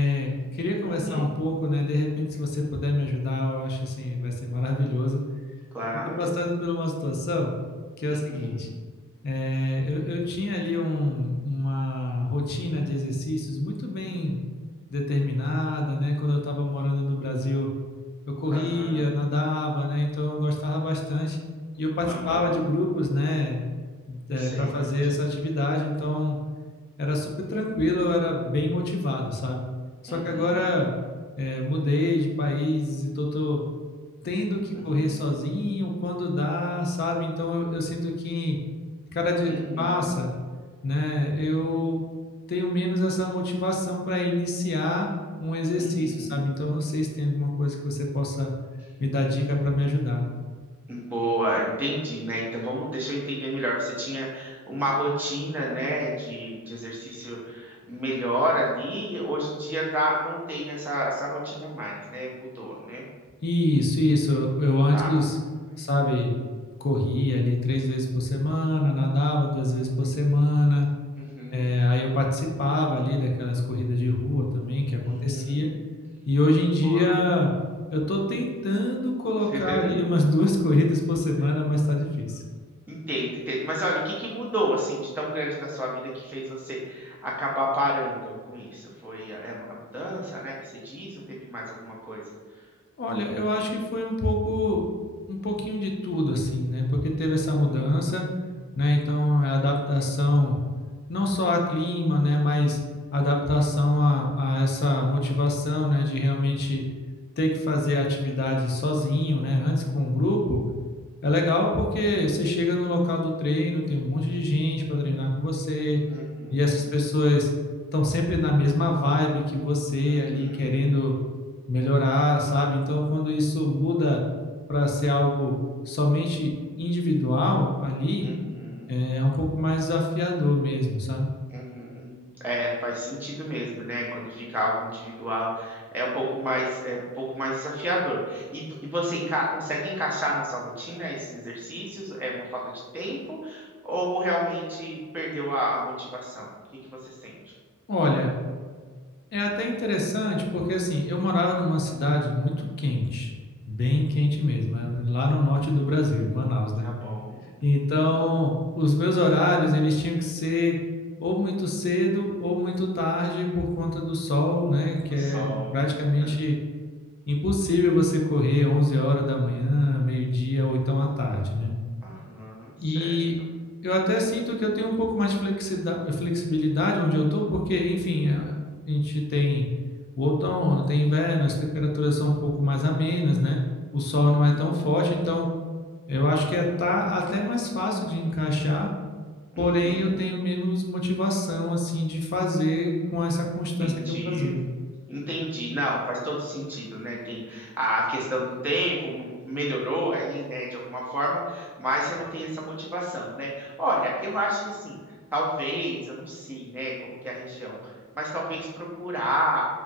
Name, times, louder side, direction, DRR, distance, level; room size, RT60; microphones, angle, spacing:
voice 1, 0.0-5.2 6.0-7.5 8.0-8.7 9.2-14.4 14.9-17.7 18.3-21.4 21.8-23.6 24.1-26.4 27.0-29.6 30.0-30.9 31.4-33.6 34.2-38.6 39.1-40.3 40.8-42.0 42.5-45.1 45.4-48.5 49.0-50.2 63.4-65.4 65.8-66.3 66.8-70.9 71.5-75.7 76.3-77.5 77.9-82.4 93.0-94.9 95.3-98.3 98.8-100.6 101.1-102.8 103.1-106.8 107.4-110.6 111.2-116.0 116.5-117.5 117.9-121.1 121.7-124.2 124.7-125.6 125.9-128.3 128.9-131.3 147.9-148.3 149.3-153.3 153.7-156.9 157.6-160.8 161.2-166.6 167.3-171.7 172.8-173.4 173.8-178.5 178.9-179.7 180.2-183.6 183.9-185.5 186.1-188.9 189.6-194.6, left 1 dB, 45° left, 1 dB, 0.4 m, -25 dB
voice 2, 0.8-1.3 5.7-6.3 8.1-8.7 18.5-19.2 22.1-22.6 24.4-25.2 30.1-30.7 34.7-35.2 39.5-40.0 45.8-46.5 50.9-63.1 64.9-65.2 65.7-65.8 71.2-71.7 75.0-75.6 76.8-77.1 79.5-80.1 82.9-92.2 97.6-97.9 116.1-116.7 120.1-120.8 128.2-128.9 131.5-142.6 142.9-146.5 146.8-147.5 153.8-153.9 154.3-154.5 156.8-157.5 157.8-157.9 165.1-165.9 166.2-166.4 172.0-173.2 184.1-184.7 189.5-190.2 193.8-194.5 195.1-205.0 205.3-209.6, equal, 10° right, -5 dB, 0.5 m, -30 dB
2.9 x 2.4 x 2.5 m, 1.5 s
head